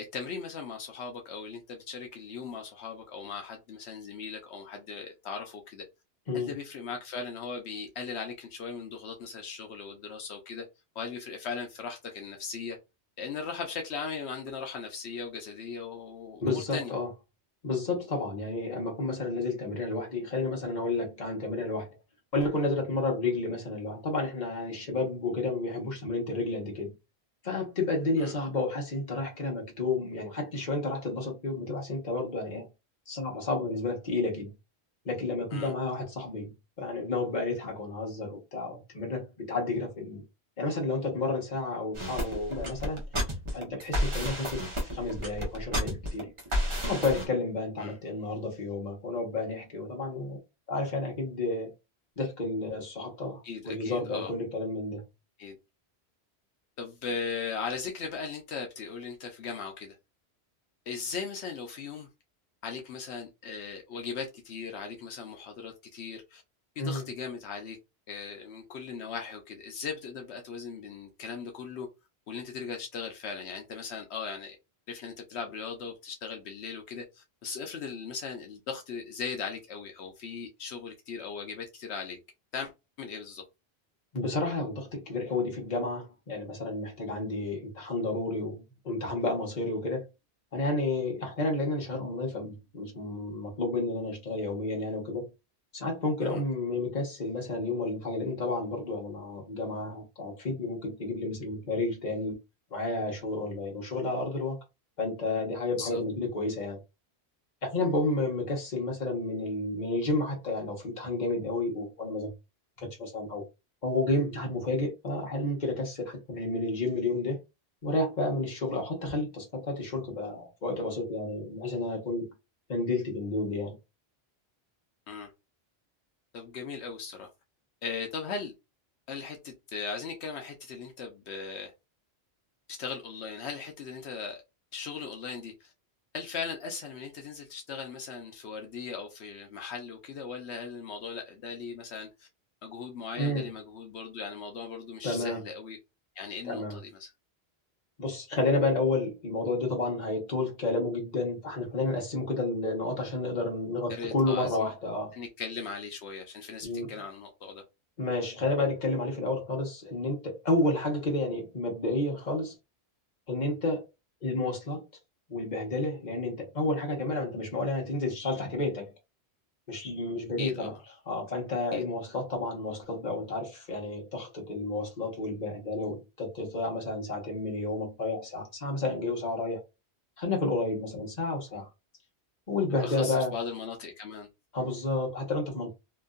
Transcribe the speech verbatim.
التمرين مثلًا مع صحابك أو اللي أنت بتشارك اليوم مع صحابك أو مع حد مثلًا زميلك أو حد تعرفه وكده، هل ده إمم. بيفرق معاك فعلًا إن هو بيقلل عليك من شوية من ضغوطات مثلًا الشغل والدراسة وكده، وهل بيفرق فعلًا في راحتك النفسية؟ لإن الراحة بشكل عام هي عندنا راحة نفسية وجسدية وأمور بالضبط تانية. آه، بالضبط طبعًا، يعني أمّا أكون مثلًا نازل تمرينة لوحدي، خلّيني مثلًا أقول لك عن تمرينة لوحدي، وليكن نازل أتمرّن رجل مثلًا لوحدي، طبعًا إحنا الشباب وكده ما بيحبوش تمرينة الرجل قد كده، فبتبقى الدنيا إمم، صعبة وحاسس إن أنت رايح كده مكتوم، يعني حتى الشوية أنت رايح تتبسط فيهم بتبقى حاسس إن أنت برضه يعني إيه، صعبة، صعبة بالنسبة لك تقيلة كده، لكن لمّا يكون بقى إمم، معايا واحد صاحبي، يعني بنقعد بقى نضحك ونهزر وبتاع، والتمرينة بتعدّي كده في ال يعني مثلًا لو أنت هتتمرّن ساعة أو ساعة وربع مثلًا، فأنت بتحس إن التمرينة خلصت في خمس دقايق، عشر دقايق بالكتير يعني. نقعد بقى نتكلم بقى أنت إمم، عملت إيه النهارده في يومك، ونقعد بقى نحكي، وطبعًا أنت عارف يعني أكيد ضحك ال الصحاب طبعًا، أكيد، والهزار أكيد، بقى آه، وكل الكلام من ده. أكيد. طب آه، على ذكر بقى اللي أنت بتقول لي أنت في جامعة وكده، إزاي مثلًا لو في يوم عليك مثلًا آآ واجبات كتير، عليك مثلًا محاضرات كتير، في ضغط إمم. جامد عليك آآ من كل النواحي وكده، إزاي بتقدر بقى توازن بين الكلام ده كله وإن أنت ترجع تشتغل فعلًا؟ يعني أنت مثلًا آه، يعني عرفنا إن أنت بتلعب رياضة وبتشتغل بالليل وكده، بس افرض ال مثلًا الضغط زايد عليك أوي أو في شغل كتير أو واجبات كتير عليك، تعمل إيه بالضبط؟ بصراحة لو الضغط الكبير أوي دي في الجامعة، يعني مثلًا محتاج عندي امتحان ضروري و وامتحان بقى مصيري وكده، أنا يعني أحيانًا لإن أنا شغال أونلاين فمش مطلوب منّي إن أنا أشتغل يوميًا يعني وكده، ساعات ممكن إمم، أقوم مكسّل مثلًا يوم والّا حاجة، لإن طبعًا برضه يعني مع الجامعة أنت هتفيدني ممكن تجيب لي مثلًا career تاني، معايا شغل أونلاين وشغل على أرض الواقع، فأنت دي حاجة حاجة بالضبط، بالنسبة لي كويسة يعني. أحيانًا باقوم مكسّل مثلًا من ال من الgym حتى يعني لو في امتحان جامد أوي و وأنا ما ذاكرتش مثلًا أو أو جاي امتحان مفاجئ، فأحيانًا ممكن أكسّل حتى من من الgym اليوم ده وأريّح بقى من الشغل أو حتى أخلّي التاسكات بتاعة الشغل تبقى في وقت بسيط يعني، بحيث إن أنا أكون بندلت بين دول يعني. إمم. طب جميل أوي الصراحة. آآ طب هل هل حتّة عايزين نتكلم عن حتّة اللي أنت ب تشتغل أونلاين، هل حتّة إن أنت الشغل أونلاين دي، هل فعلًا أسهل من إن أنت تنزل تشتغل مثلًا في وردية أو في محل وكده، والّا هل الموضوع لأ، ده ليه مثلًا مجهود معيّن وده ليه إمم. مجهود برضه، يعني الموضوع برضه مش سهل تمام، أوي، يعني إيه النقطة تمام. دي مثلًا؟ بُص، خلّينا بقى الأول الموضوع ده طبعًا هيطول كلامه جدًا، فإحنا خلّينا نقسّمه كده لنقاط عشان نقدر يا نغطي ريت كلّه آه، مرّة عايزين واحدة آه. نتكلم عليه شوية، عشان في ناس بتتكلم إمم. عن الموضوع ده. ماشي، خلّينا بقى نتكلّم عليه في الأول خالص، إن أنت أول حاجة كده يعني مبدئيًا خالص، إن أنت المواصلات والبهدلة، لإن أنت أول حاجة هتعملها ما أنت مش معقول يعني تنزل تشتغل تحت بيتك، مش مش بعيد أكيد آه، طبعًا، آه، فأنت أكيد. المواصلات طبعًا مواصلات بقى وأنت عارف يعني ضغطة المواصلات والبهدلة وأنت تضيّع مثلًا ساعتين من يومك، تضيّع ساعة، ساعة مثلًا جاي وساعة رايح، خلّينا في القريب مثلًا ساعة وساعة، والبهدلة بالأخص في بقى بعض المناطق كمان. آه بالضبط، حتى لو أنت في منطقة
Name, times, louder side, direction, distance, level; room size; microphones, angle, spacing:
voice 1, 0.0-5.8 6.3-10.6 11.0-12.8 13.2-16.9 28.2-28.3 35.5-35.7 47.8-48.0 53.4-54.3 55.4-55.6 56.8-60.0 60.9-62.1 62.6-66.4 66.8-67.8 68.1-71.9 72.3-74.6 74.9-82.2 82.5-82.7 83.0-83.4 96.2-96.4 105.8-106.0 125.1-125.3 126.3-127.3 127.8-128.5 129.1-131.7 132.7-134.4 134.7-135.7 136.1-142.3 142.6-145.8 146.2-147.1 153.9-154.7 155.1-157.6 170.4-170.8 171.7-171.8 182.7-184.3, left 5 dB, 80° left, 0.9 m, -38 dB
voice 2, 16.4-17.1 17.6-21.9 22.3-26.9 27.4-32.6 33.1-34.5 35.0-40.2 40.6-43.0 43.5-46.3 46.8-50.4 50.7-51.7 52.2-55.0 66.8-67.0 84.1-90.1 90.5-95.3 95.7-102.4 102.7-104.6 105.0-106.8 107.6-112.3 112.8-113.4 113.8-117.4 117.8-122.3 122.7-123.8 143.2-143.5 145.0-145.4 146.5-146.8 148.0-155.2 156.6-156.9 158.0-162.5 163.3-163.8 164.2-164.8 165.3-168.9 169.7-170.7 171.1-179.6 180.2-181.7 182.5-183.3 184.5-185.7, left 2 dB, 45° left, 1.1 m, -31 dB
sound 1, 42.0-47.3, equal, 30° right, 0.9 m, -31 dB
2.9 x 2.6 x 2.3 m
omnidirectional pair, 1.1 m